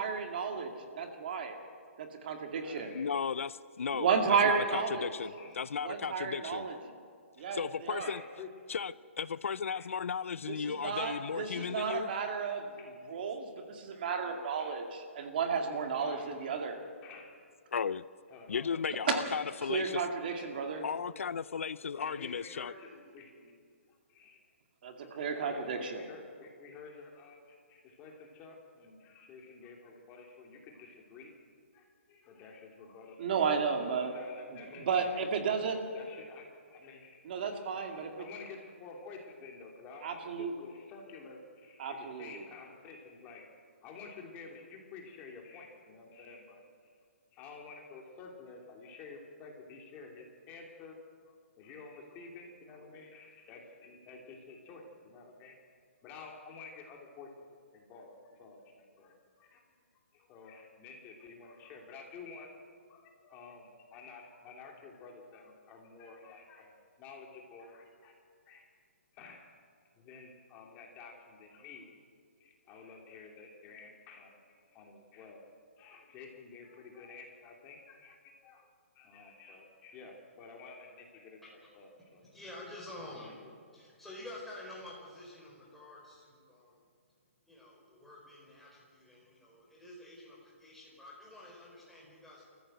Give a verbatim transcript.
higher in knowledge. That's why. That's a contradiction. No, that's no. One's that's higher not a contradiction. Knowledge. That's not One's a contradiction. Yes, so if a person, are. Chuck, if a person has more knowledge than this you, are not, they more human than you? This is not a matter of roles, but this is a matter of knowledge, and one has more knowledge than the other. Oh, you're just making all kind of fallacious, clear contradiction, brother. All kind of fallacious arguments, Chuck. That's a clear contradiction. We heard the perspective, Chuck, and Jason gave her rebuttal, so you could disagree, but that's his rebuttal. No, I know, but but if it doesn't, no, that's fine. But if I want to get some more voices in, though, because I absolutely circular, absolutely conversations. Like I want you to be able to, you free to share your point. You know what I'm saying? But I don't want to go circular. Like you share your perspective, he shares his answer. If you don't receive it, you know what I mean? That's that's just his choice. You know what I mean? But I I want to get other voices involved. That's all I'm saying. So Ninja, if you want to share, but I do want um my not my Narcure brothers that are more like uh, knowledgeable than um, that doctrine than me. I would love to hear the, their answer uh, on it as well. Jason gave a pretty good answer, I think. Um, but, yeah, but I want to let Nikki get a chance. Yeah, I just um. So you guys kind of know my position in regards to um, you know, the word being the attribute, and you know, it is the agent of creation. But I do want to understand you guys'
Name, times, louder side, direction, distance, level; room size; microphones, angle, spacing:
voice 1, 0.0-1.6 2.0-2.9 3.9-5.1 5.8-6.7 7.4-8.1 10.5-12.7 13.1-16.8 19.1-19.3 19.7-20.9 24.8-26.0 33.2-34.1 34.9-35.8 37.3-38.2 40.0-40.5 41.8-42.3, right 6 dB, 45° right, 2.3 m, -33 dB
voice 2, 2.2-3.1 4.7-4.8 5.4-5.6 7.4-7.6 8.0-8.5 9.7-9.9 12.8-13.0 13.9-14.2 14.5-14.8 15.6-16.5 17.0-17.3 18.3-18.7 19.1-19.2 19.7-19.8 20.2-20.7 21.5-22.9 23.1-23.3 24.1-24.4 25.0-31.3 31.7-33.5 33.8-35.3 35.9-43.5 43.8-46.9 47.3-51.0 51.2-55.6 56.0-59.6 60.1-62.5 62.9-68.2 68.5-68.7 69.1-69.5 70.0-71.9 72.4-75.4 75.8-78.7 78.9-82.2 83.2-83.5, left 4 dB, 20° left, 2.9 m, -51 dB
voice 3, 2.9-6.7 7.5-8.2 8.7-12.1 17.7-18.0 18.5-20.1 20.8-22.7, left 6 dB, 80° left, 0.6 m, -35 dB
voice 4, 4.9-5.8 6.3-7.0 22.1-23.5 82.3-83.4 83.7-86.8 87.5-92.4, left 1 dB, ahead, 4.9 m, -50 dB
28.0 x 14.5 x 7.9 m
hypercardioid pair, 160°, 7 cm